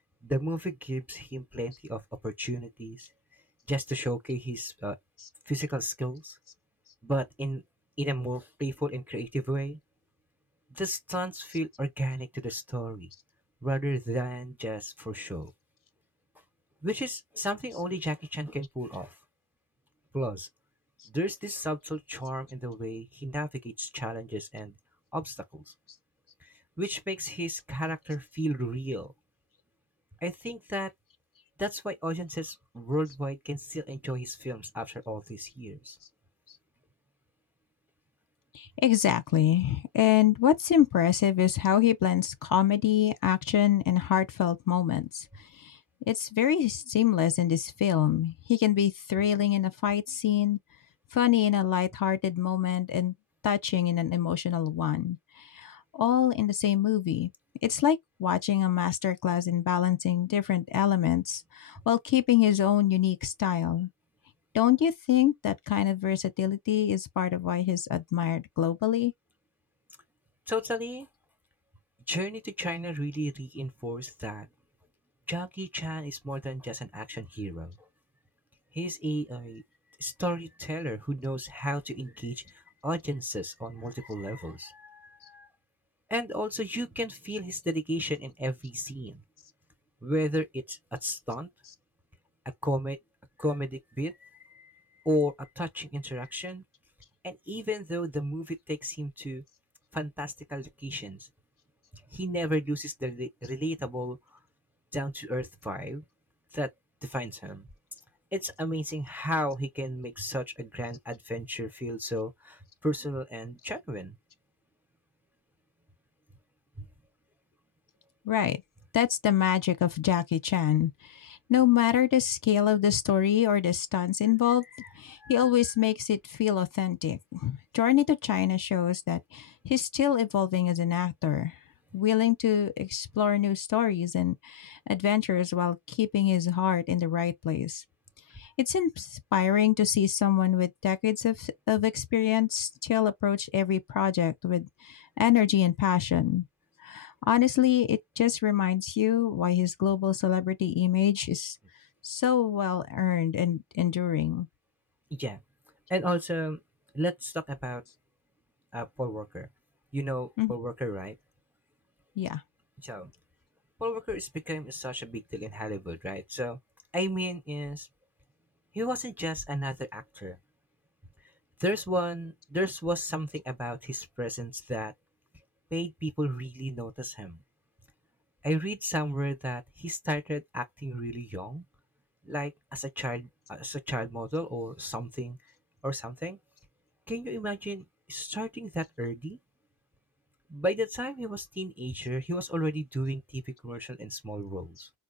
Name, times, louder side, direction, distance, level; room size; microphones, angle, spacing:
voice 1, 0.2-3.1 3.7-5.0 5.5-6.4 7.0-7.6 8.0-9.8 10.7-13.1 13.6-15.5 16.8-19.2 20.1-20.5 21.1-24.8 25.1-25.7 26.4-29.1 30.2-30.9 31.6-36.0 70.5-71.1 72.1-74.5 75.3-77.7 78.7-79.6 80.0-85.5 86.1-89.2 90.0-91.5 92.6-93.0 93.4-94.7 95.0-96.6 97.2-99.4 99.9-101.2 102.1-104.4 104.9-106.0 106.5-106.7 107.0-107.7 108.3-114.2 116.8-116.9 124.8-124.9 125.2-125.5 155.1-155.4 155.9-156.6 156.9-157.8 158.7-159.5 159.9-161.2 162.8-163.1 163.8-166.6 166.9-167.9 168.7-170.4 171.6-174.9 175.7-177.4 178.4-181.6 182.2-185.4 185.8-186.4 187.1-189.4 190.5-194.9, equal, 5° right, 0.4 m, -33 dB
voice 2, 38.5-45.2 45.6-45.8 46.1-50.6 51.1-53.1 53.4-57.3 57.6-63.9 64.5-69.1 118.3-118.6 118.9-124.6 125.0-131.6 131.9-137.8 138.4-146.5 146.8-151.6 152.0-154.5 160.4-160.5 162.2-162.4, left 11 dB, 50° left, 0.4 m, -25 dB
4.3 x 2.2 x 2.4 m
wide cardioid pair, 145°, 44 cm